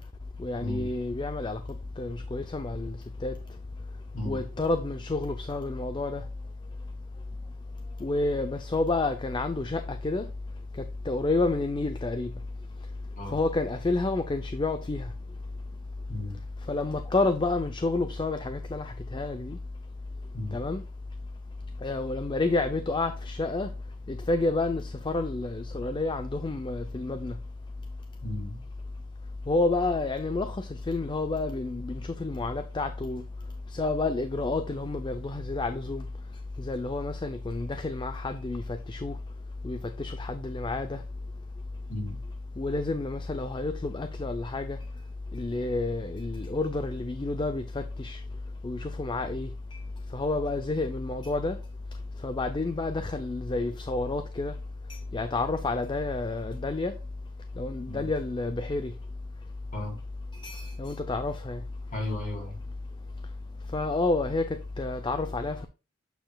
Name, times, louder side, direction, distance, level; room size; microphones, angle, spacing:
voice 1, 0.4-1.6 2.0-3.3 4.2-6.2 8.0-10.3 10.8-12.3 13.3-15.1 16.7-19.6 20.5-20.8 21.8-23.7 24.1-27.4 29.5-33.2 33.7-36.1 36.6-39.1 39.6-41.0 42.6-44.8 45.3-48.2 48.6-49.8 50.1-51.6 52.2-54.5 55.1-56.9 57.6-58.9 60.4-61.6 63.7-64.5 64.8-65.7, left 2 dB, 25° left, 0.5 m, -29 dB
voice 2, 28.2-28.6 41.9-42.2 57.9-58.1 59.7-60.0 61.9-62.5, left 1 dB, 40° left, 3.5 m, -34 dB
8.0 x 6.6 x 2.3 m
head